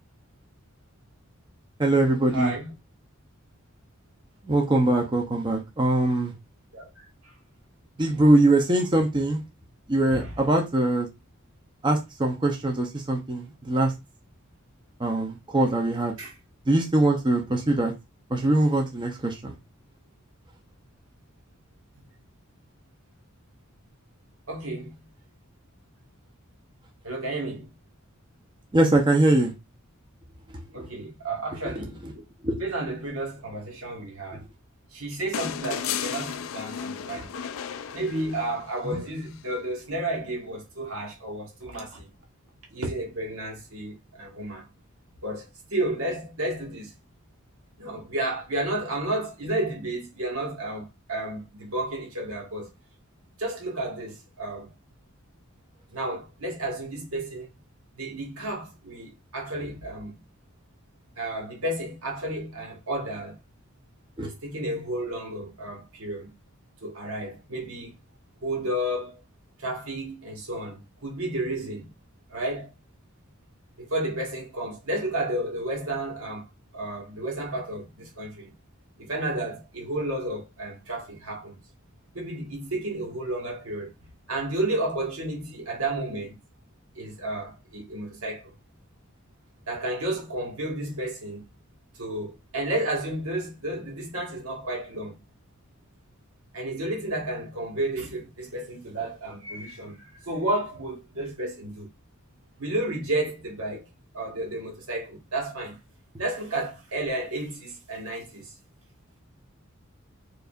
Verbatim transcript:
Hello, everybody. Hi. Welcome back. Welcome back. Um, Big Bro, you were saying something. You were about to ask some questions or say something the last um call that we had. Do you still want to pursue that, or should we move on to the next question? Okay. Hello, can you hear me? Yes, I can hear you. Okay. Uh, actually, based on the previous conversation we had, she said something that she cannot sit down and fight. Maybe uh, I was using the, the scenario I gave was too harsh or was too massive, using a pregnancy uh, woman. But still, let's let's do this. No, we are we are not. I'm not. It's not a debate. We are not um, um debunking each other. But just look at this. Um, now let's assume this person, the the cabs we actually um uh, the person actually um, ordered is taking a whole longer um, period to arrive. Maybe hold up, traffic, and so on could be the reason, right? Before the person comes, let's look at the, the western um, um the western part of this country. You find out that a whole lot of um, traffic happens. Maybe the- it's taking a whole longer period, and the only opportunity at that moment is uh, a, a motorcycle that can just convey this person to, and let's assume this the, the distance is not quite long, and it's the only thing that can convey this this person to that um, position. So what would this person do? Will you reject the bike or the, the motorcycle? That's fine. Let's look at earlier eighties and nineties.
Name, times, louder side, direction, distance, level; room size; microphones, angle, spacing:
voice 1, 1.8-2.5 4.4-6.3 8.0-9.4 9.9-11.1 11.8-13.9 15.0-16.1 16.7-17.9 18.3-19.5 28.7-29.5 30.5-30.9 32.4-32.6 38.9-39.0 64.2-64.3, right 2 dB, 20° right, 0.6 m, -22 dB
voice 2, 2.3-2.7 6.7-7.3 10.1-10.3 16.2-16.3 24.5-24.9 27.0-27.7 30.7-32.0 32.5-34.4 34.9-37.3 37.9-42.1 42.7-44.7 45.2-46.9 47.8-52.7 53.4-54.7 55.9-57.5 57.9-60.2 61.2-63.4 64.2-66.3 66.8-67.9 68.4-69.2 69.6-71.9 72.3-72.7 73.8-76.5 76.7-78.5 79.0-81.6 82.1-83.9 84.3-86.4 86.9-88.5 89.7-91.4 92.0-95.2 96.5-101.9 102.6-103.8 104.1-105.8 106.2-108.5, right 1 dB, 85° right, 1.4 m, -32 dB
sound 1, 35.3-38.7 40.2-40.3, left 8 dB, 70° left, 0.3 m, -33 dB
4.7 x 2.6 x 2.4 m
head